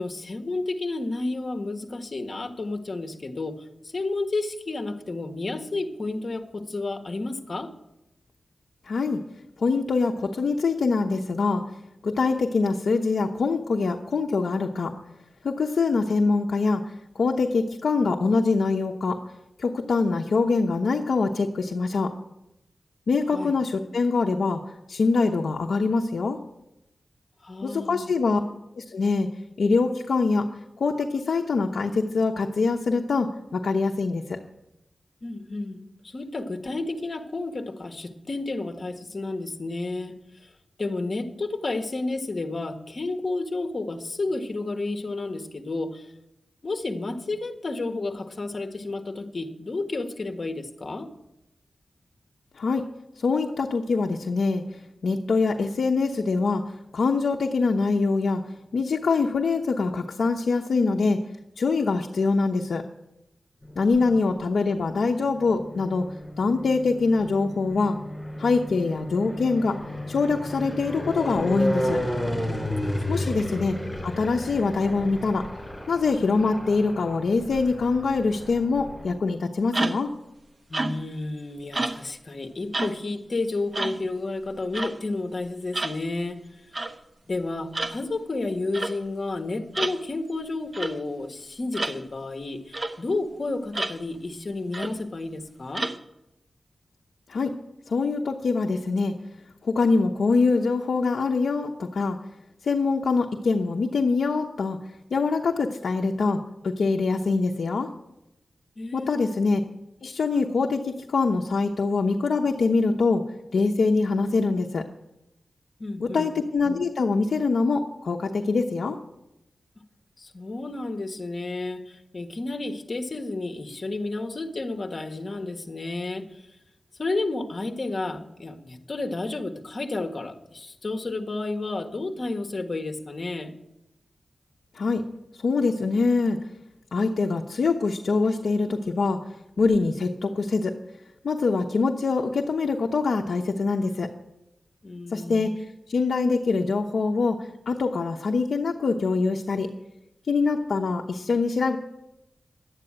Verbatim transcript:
の専門的な内容は難しいなと思っちゃうんですけど、専門知識がなくても見やすいポイントやコツはありますか？はい、ポイントやコツについてなんですが、具体的な数字や根拠や根拠があるか、複数の専門家や公的機関が同じ内容か、極端な表現がないかをチェックしましょう。明確なはい。出典があれば信頼度が上がりますよ。は難しい場あ。合ですね、医療機関や公的サイトの解説を活用すると分かりやすいんです。うんうん。そういった具体的な根拠とか出典っていうのが大切なんですね。でもネットとか エスエヌエス では健康情報がすぐ広がる印象なんですけど、もし間違った情報が拡散されてしまった時、どう気をつければいいですか？はい、そういった時はですね、ネットや エスエヌエス では感情的な内容や短いフレーズが拡散しやすいので注意が必要なんです。何々を食べれば大丈夫など断定的な情報は背景や条件が省略されていることが多いんです。もしですね、新しい話題を見たら、なぜ広まっているかを冷静に考える視点も役に立ちますよ。うーん、いや、確かに一歩引いて情報の広がり方を見るっていうのも大切ですね。では、家族や友人がネットの健康情報を信じている場合、どう声をかけたり一緒に見直せばいいですか？はい、そういう時はですね、他にもこういう情報があるよとか、専門家の意見も見てみようと柔らかく伝えると受け入れやすいんですよ。またですね、一緒に公的機関のサイトを見比べてみると冷静に話せるんです。うんう具体的ん。なデータを見せるのも効果的ですよ。そうなんですね。いきなり否定せずに一緒に見直すっていうのが大事なんですね。それでも相手が、いや、ネットで大丈夫って書いてあるからって主張する場合はどう対応すればいいですかね。はい、そうですね。相手が強く主張をしているときは、無理に説得せず、まずは気持ちを受け止めることが大切なんです。うそしん。て、信頼できる情報を後からさりげなく共有したり、気になったら一緒に調べ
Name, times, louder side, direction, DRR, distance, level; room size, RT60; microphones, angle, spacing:
voice 1, 0.0-7.7 23.3-23.6 27.4-28.1 35.2-40.5 40.8-46.1 46.6-51.1 63.8-64.1 72.4-73.3 80.7-86.4 87.3-95.9 108.8-109.4 115.8-116.3 120.2-126.4 127.0-133.5 144.8-145.5, left 2 dB, 45° left, 5 dB, 1.5 m, -31 dB
voice 2, 8.8-9.2 9.6-11.6 12.0-14.9 15.4-19.2 19.6-22.1 23.1-24.6 24.9-26.4 27.6-28.4 28.7-29.3 29.6-30.5 30.8-34.4 52.6-52.8 53.2-54.6 55.0-58.4 58.7-61.2 61.6-62.8 63.8-66.1 66.4-68.0 68.4-69.8 70.1-72.0 73.1-73.8 74.0-75.5 75.9-80.1 97.3-97.5 97.9-99.1 99.6-102.2 102.6-104.8 105.1-107.9 108.9-109.6 110.0-113.2 113.5-114.8 116.0-119.0 134.7-135.0 135.4-136.4 136.9-139.2 139.6-140.7 141.2-144.1 145.1-149.7 150.3-151.8, left 4 dB, 80° left, 1 dB, 0.9 m, -24 dB
fnk bimotore beechcraft, 63.6-64.4 65.1-79.1, left 1 dB, 25° left, 6.8 m, -33 dB
sound 1, 79.7-80.1 80.7-81.2 81.7-82.1 82.7-83.0 83.7-84.0 84.7-85.0 85.7-86.0 86.7-87.0 87.7-88.0 88.7-89.0 89.7-90.0 90.7-91.0 91.7-92.0 92.7-93.0 93.7-94.0 94.7-95.0 95.7-96.0, right 2 dB, 35° right, 0.9 m, -29 dB
12.0 x 9.0 x 8.8 m, 0.89 s
wide cardioid pair, 95°, 0 cm